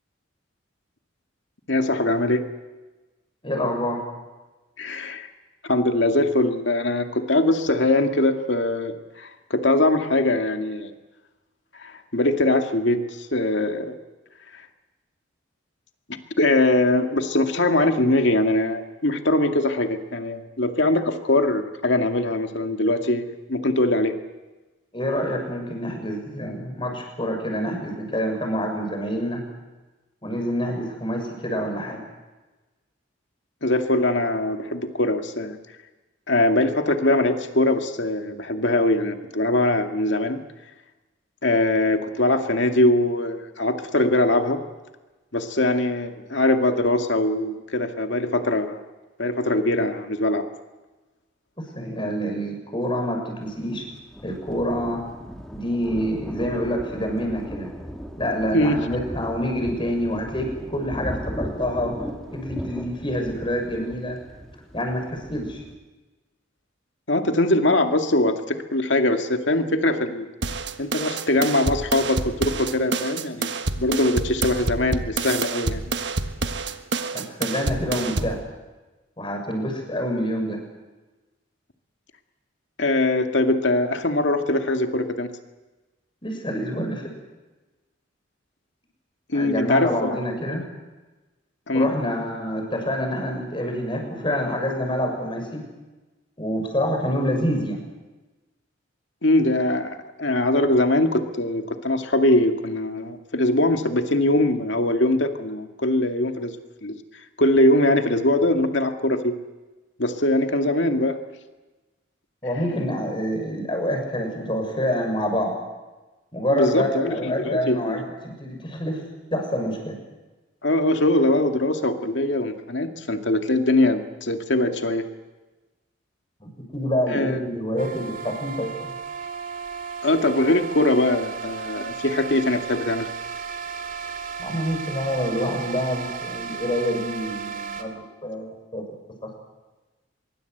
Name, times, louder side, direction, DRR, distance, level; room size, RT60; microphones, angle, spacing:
voice 1, 1.7-2.4 4.8-5.3 5.6-10.9 11.8-13.9 14.5-14.6 16.4-24.1 33.6-35.6 36.3-40.4 41.4-44.6 45.3-48.8 49.2-50.5 58.5-58.8 67.1-70.3 70.8-73.5 73.8-75.9 82.8-85.3 89.3-90.2 90.5-90.6 91.7-91.9 99.2-106.5 106.8-106.9 107.4-109.3 110.0-111.2 116.5-118.0 120.6-125.0 127.1-127.4 130.0-133.1, left 1 dB, 70° left, 6 dB, 2.2 m, -22 dB
voice 2, 3.4-4.0 24.9-29.4 30.2-32.0 51.6-53.8 54.2-55.0 55.5-57.7 58.2-62.0 62.3-64.2 64.7-65.6 77.1-78.4 79.2-80.6 86.2-87.1 89.3-90.6 91.7-95.7 96.4-97.8 112.4-115.5 116.3-119.0 119.3-120.0 126.4-128.9 134.4-138.8 139.2-139.3, equal, 25° left, 3 dB, 6.7 m, -27 dB
Thunder, 53.4-65.7, equal, 5° left, 2.8 m, -37 dB
sound 1, 70.4-78.4, right 3 dB, 60° right, 1.5 m, -28 dB
sound 2, 127.8-137.8, right 6 dB, 45° right, 2.6 m, -34 dB
25.0 x 23.0 x 8.1 m, 1.2 s
head